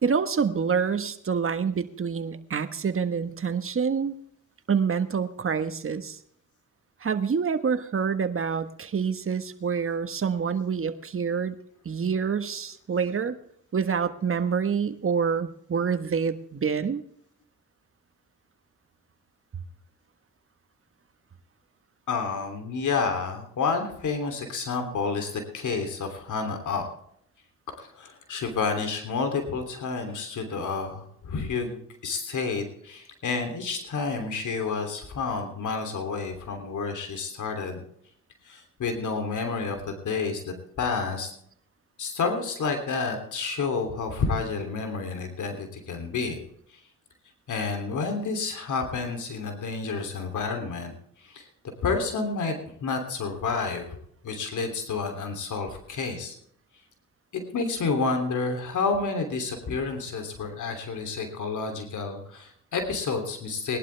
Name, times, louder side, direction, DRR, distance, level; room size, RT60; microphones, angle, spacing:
voice 1, 0.0-4.1 4.7-6.2 7.0-11.6 11.8-13.4 13.7-17.0, right 6 dB, 40° right, 9 dB, 1.4 m, -27 dB
voice 2, 22.1-26.9 27.7-37.8 38.4-41.3 42.0-46.4 46.7-46.8 47.5-51.5 51.8-52.5 52.8-56.3 57.3-63.8, left 4 dB, 65° left, 5 dB, 3.1 m, -30 dB
20.5 x 11.5 x 3.4 m, 0.66 s
cardioid pair, 70°, 32 cm